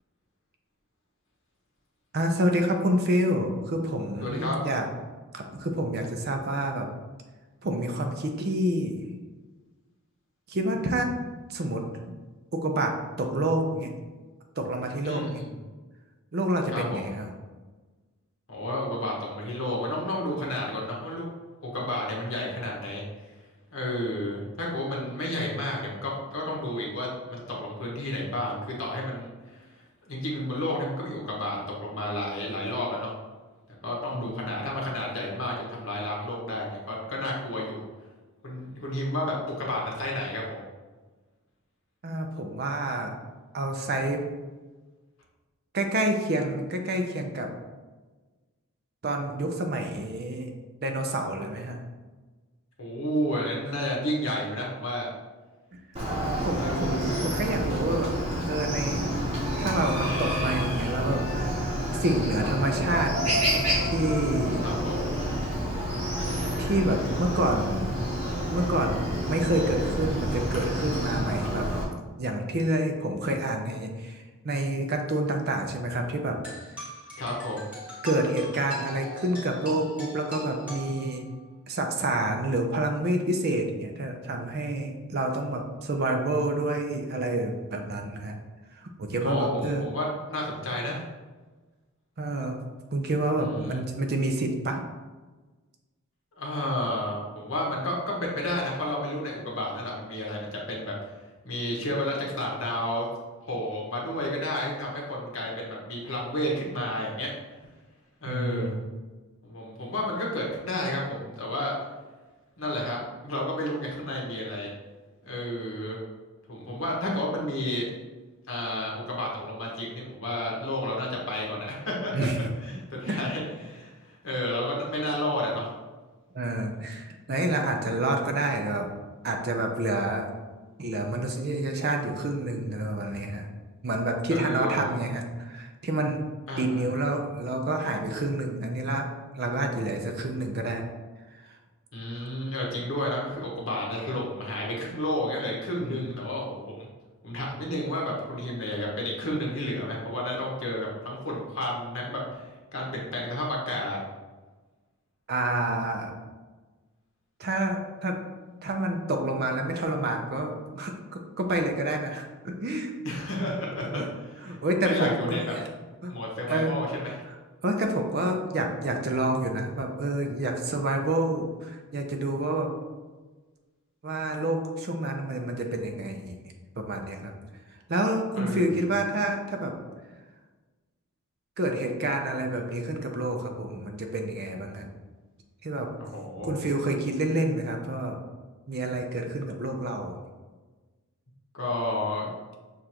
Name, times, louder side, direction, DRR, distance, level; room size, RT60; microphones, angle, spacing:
voice 1, 2.1-4.8 5.3-6.9 7.6-9.0 10.5-11.1 11.5-11.8 12.1-12.2 12.5-13.9 14.6-15.4 16.3-17.3 34.1-34.5 42.0-43.1 43.5-44.2 45.7-47.5 49.0-50.5 50.8-51.8 56.4-59.0 59.6-63.4 63.8-64.6 66.6-67.9 68.5-71.7 72.2-76.4 78.0-81.2 81.7-88.3 88.8-89.9 92.2-92.6 92.9-94.8 108.3-108.8 122.1-122.4 123.1-123.2 126.3-128.9 129.2-130.3 130.8-133.4 133.8-136.2 136.6-139.1 139.3-140.8 141.3-141.4 142.2-142.3 145.8-146.1 155.3-156.1 157.4-158.2 158.6-162.9 163.9-164.1 164.4-165.7 166.0-166.1 166.5-166.7 167.6-172.7 174.0-176.4 176.8-177.3 177.9-179.7 181.6-184.9 185.6-185.9 186.4-188.1 188.7-190.2, right 1 dB, 45° right, 4 dB, 0.5 m, -28 dB
voice 2, 4.2-4.6 15.0-15.5 16.7-17.1 18.5-21.3 21.6-23.0 23.7-29.7 30.0-33.1 33.8-37.8 38.4-40.6 52.8-55.1 56.6-57.4 64.6-65.1 77.2-77.7 89.2-91.1 93.5-93.8 96.4-101.1 101.4-103.1 103.4-107.3 108.2-108.7 109.4-111.7 112.6-114.7 115.2-116.0 116.5-117.9 118.5-122.3 122.6-125.7 134.3-134.9 136.5-136.9 141.9-146.9 147.2-154.0 163.0-164.0 164.4-164.6 164.8-165.4 166.1-167.3 178.3-178.7 186.0-186.6 191.5-192.4, left 1 dB, 65° left, -2 dB, 1.1 m, -31 dB
Chicken rooster, 55.9-71.8, equal, 30° right, 1.0 m, -29 dB
sound 1, 76.4-81.4, equal, 5° right, 1.4 m, -42 dB
6.8 x 2.5 x 2.9 m, 1.3 s
head